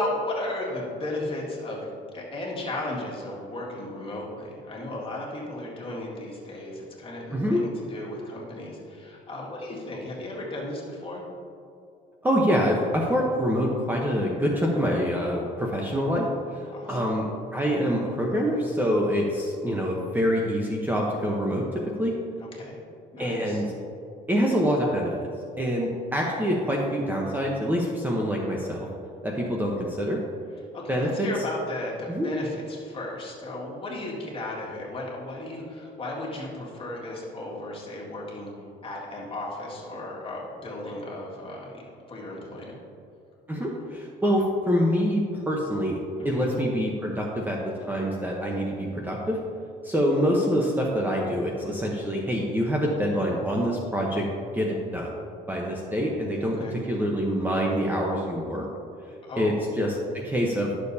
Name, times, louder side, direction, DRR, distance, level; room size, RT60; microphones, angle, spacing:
voice 1, 0.0-1.9 2.1-11.2 16.7-17.1 22.4-22.8 23.1-23.6 30.6-38.5 38.8-42.8 46.2-46.5 56.5-56.8 59.3-59.6, left 1 dB, 30° left, -4 dB, 2.1 m, -35 dB
voice 2, 7.3-7.6 12.2-16.3 16.5-16.6 16.9-21.6 22.0-22.1 23.2-23.7 24.3-25.1 25.6-28.9 29.2-30.2 30.9-31.3 32.1-32.3 43.5-45.2 45.5-46.0 46.2-47.6 47.9-49.4 49.8-54.3 54.5-55.1 55.5-58.6 59.4-60.0 60.2-60.7, equal, 10° right, -2 dB, 0.9 m, -25 dB
11.5 x 6.7 x 2.8 m, 2.5 s
cardioid pair, 110°, 17 cm